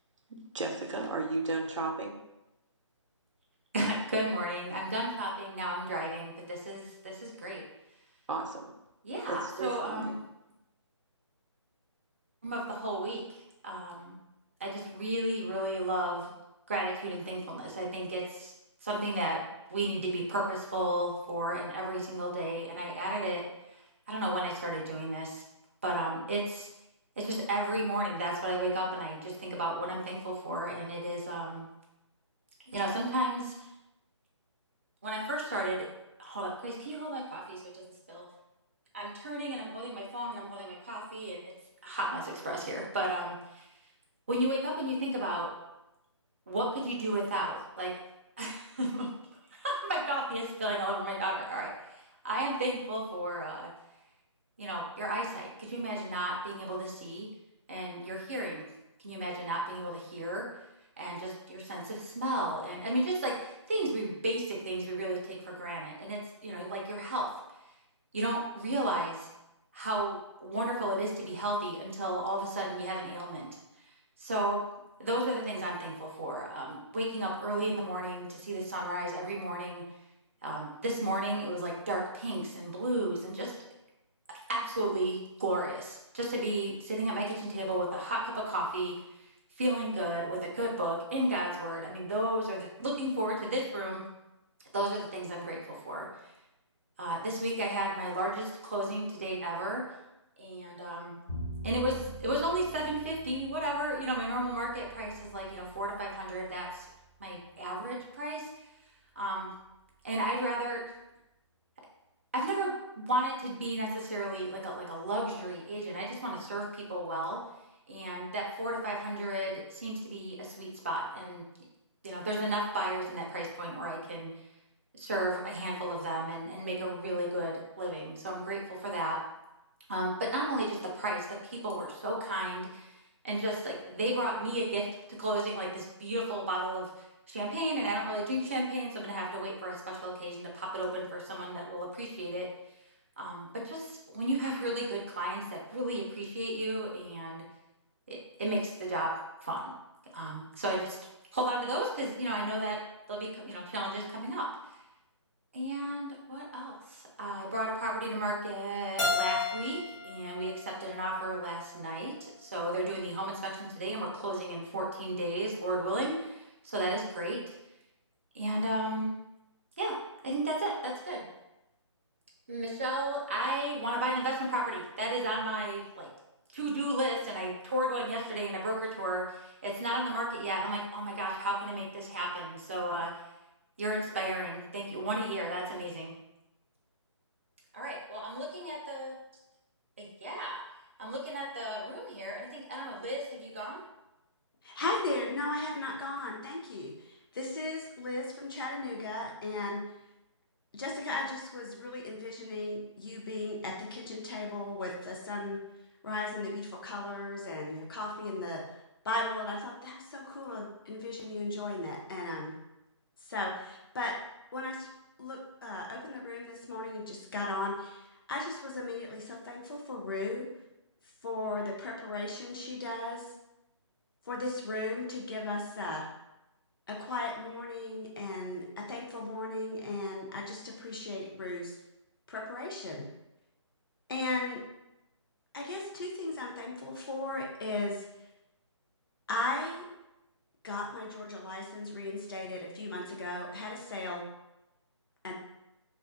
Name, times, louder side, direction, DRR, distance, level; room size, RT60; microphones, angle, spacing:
voice 1, 0.3-2.2 8.3-8.7 9.3-10.1, right 3 dB, 80° right, 2 dB, 0.5 m, -34 dB
voice 2, 3.7-7.6 9.0-10.2 12.4-14.2 14.6-16.3 16.7-18.5 18.8-19.4 19.7-23.4 24.1-25.4 25.8-26.7 27.2-31.7 32.7-33.5 35.0-35.8 36.2-37.8 38.1-38.3 38.9-41.5 41.8-43.7 44.3-45.5 46.5-47.9 48.4-49.1 49.5-53.7 54.6-57.3 57.7-58.6 59.0-60.4 61.0-67.3 68.1-69.3 69.7-73.5 74.2-74.6 75.0-79.8 80.4-83.5 84.5-88.9 89.6-94.0 94.7-96.1 97.0-99.8 100.4-101.2 101.6-106.9 107.2-108.4 109.2-109.5 110.0-110.8 112.3-117.4 117.9-121.4 122.0-124.3 124.9-129.2 129.9-132.9 133.2-134.9 135.2-142.5 143.2-147.4 148.1-149.1 149.4-149.6 150.1-151.0 151.3-152.8 153.1-154.4 155.5-167.6 168.3-169.1 169.8-169.9 170.2-171.2 172.5-176.1 176.5-183.1 183.8-186.1 187.7-189.1 190.0-190.6 191.0-193.8, right 1 dB, 25° right, -2 dB, 0.4 m, -33 dB
Bowed string instrument, 101.3-107.5, right 1 dB, 65° left, 1.2 m, -45 dB
Keyboard (musical), 159.0-161.8, left 3 dB, 85° left, 0.6 m, -34 dB
voice 3, 194.6-199.8 200.7-205.6 206.0-208.8 209.0-212.6 213.3-214.1 214.5-214.9 215.2-220.5 221.2-223.3 224.2-226.1 226.9-231.8 232.3-233.1 234.1-234.6 235.5-238.0 239.3-239.9 240.6-244.2 245.2-245.3, left 2 dB, 45° left, -1 dB, 0.6 m, -36 dB
2.5 x 2.4 x 2.4 m, 0.91 s
figure-of-eight pair, 165°, 16 cm